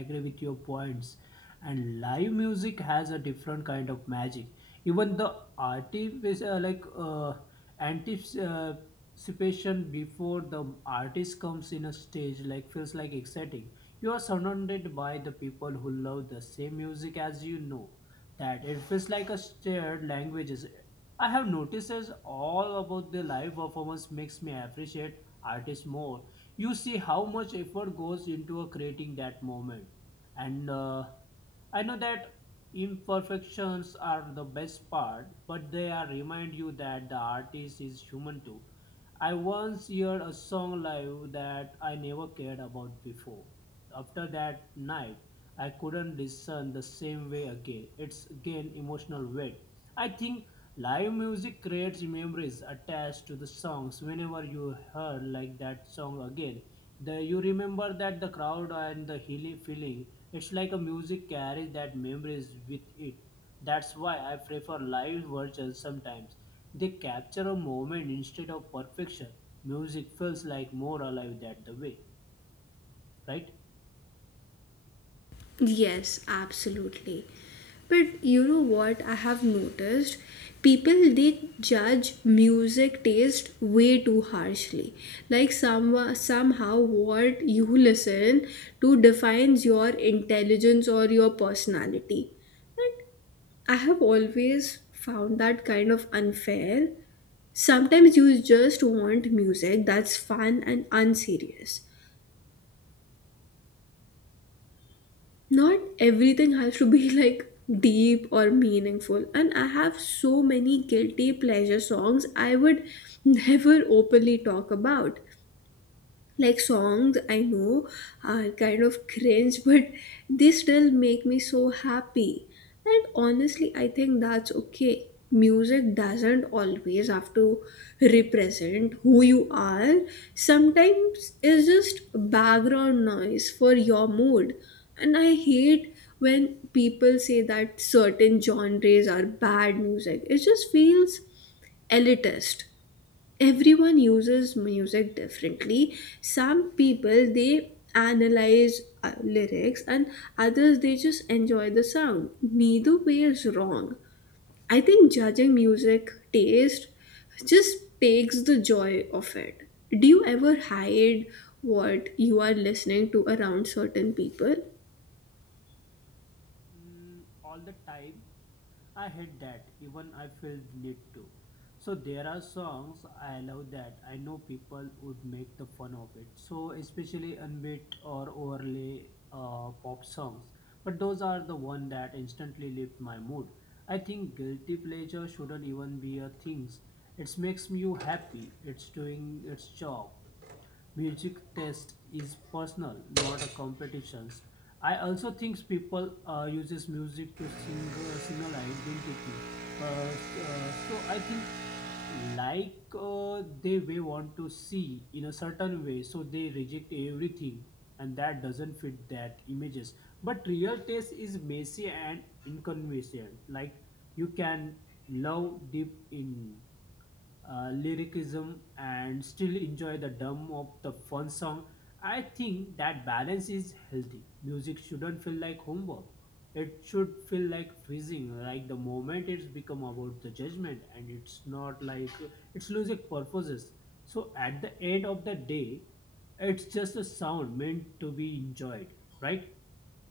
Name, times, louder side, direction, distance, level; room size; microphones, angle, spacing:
voice 1, 0.0-7.4 7.8-8.8 9.2-17.9 18.4-20.8 21.2-25.1 25.4-29.9 30.4-31.1 31.7-32.3 32.7-38.6 39.2-43.4 43.9-45.2 45.6-49.6 50.0-50.4 50.8-56.6 57.0-60.0 60.3-63.1 63.6-66.3 66.7-69.3 69.6-72.0 73.3-73.4 166.7-168.2 169.0-171.3 171.8-180.4 180.8-183.5 183.9-186.8 187.2-190.1 191.0-194.4 194.8-199.4 199.8-201.5 202.1-207.7 208.0-213.7 214.2-214.8 215.1-216.6 217.4-221.6 222.0-226.0 226.5-233.6 234.1-235.8 236.4-238.9 239.2-239.4, left 1 dB, 20° left, 1.1 m, -36 dB
voice 2, 75.6-77.2 77.9-92.2 92.8-93.0 93.7-94.8 95.1-96.9 97.6-101.8 105.5-115.2 116.4-122.4 122.9-125.0 125.3-134.5 135.0-135.9 136.2-141.2 141.9-142.6 143.4-153.9 154.7-156.8 157.4-159.5 159.9-164.6, left 3 dB, 55° left, 0.6 m, -23 dB
sound 1, 186.1-186.5 187.9-189.1 189.5-189.6 190.2-190.7 191.1-191.7 192.2-192.3 193.1-193.6 194.3-194.4 195.9-196.0 197.1-202.4, right 3 dB, 55° right, 4.4 m, -40 dB
18.5 x 14.5 x 4.5 m
head